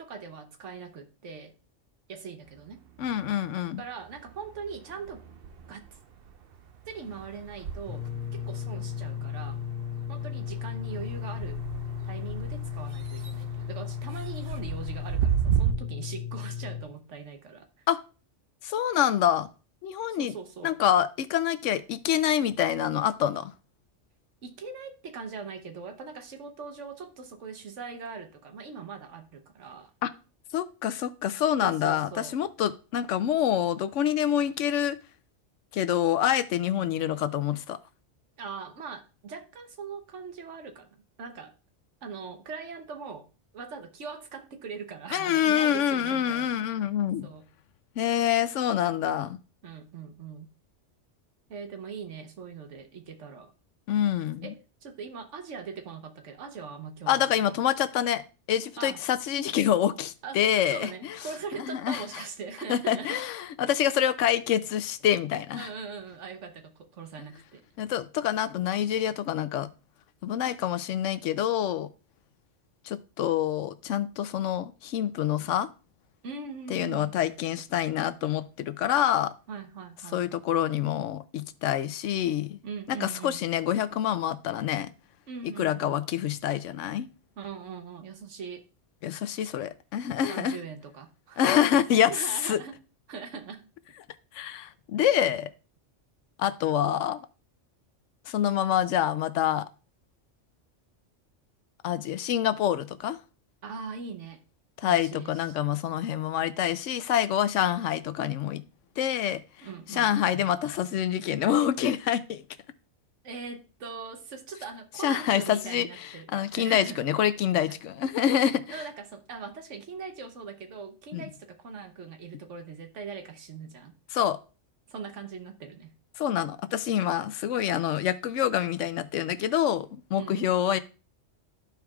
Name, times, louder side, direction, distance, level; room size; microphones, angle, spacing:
voice 1, 0.0-1.5 2.1-2.8 3.8-5.2 5.7-6.0 6.9-8.1 8.3-9.6 10.1-11.6 12.0-17.7 20.1-20.7 24.4-29.9 31.6-32.3 36.7-37.0 38.4-40.9 41.2-41.5 42.0-43.3 43.5-46.5 47.2-47.4 49.6-50.5 51.5-53.5 54.4-57.3 58.8-59.0 60.2-63.2 65.6-67.6 76.2-77.2 79.5-80.2 82.6-83.4 85.3-86.0 87.4-88.7 90.3-91.6 92.1-92.8 93.1-93.7 103.6-104.4 104.8-105.3 109.6-110.1 113.2-117.0 117.7-117.8 118.4-123.9 124.9-125.9 130.2-130.5, right 5 dB, 80° right, 1.2 m, -41 dB
sound 1, 2.5-3.7 4.0-15.7, right 9 dB, 60° right, 0.8 m, -34 dB
voice 2, 3.0-3.8 17.9-18.0 18.6-19.5 19.8-20.3 20.6-23.5 30.0-30.1 30.5-35.0 35.7-37.8 45.1-47.3 48.0-49.4 53.9-54.5 57.1-58.2 58.5-61.2 61.7-62.2 62.7-65.7 67.8-69.7 70.2-71.9 72.8-75.7 76.7-79.3 80.1-82.6 82.9-84.9 85.6-87.1 89.0-90.6 91.4-92.1 92.4-92.6 94.3-95.5 96.4-97.2 98.3-99.7 101.8-103.2 104.8-108.6 109.0-112.4 115.0-118.6 121.1-121.2 124.1-124.4 126.2-130.8, left 10 dB, 85° left, 0.9 m, -26 dB
Dist Chr Gmin, 7.9-16.8, left 9 dB, 5° right, 1.6 m, -35 dB
13.0 x 4.6 x 2.3 m
omnidirectional pair, 1.2 m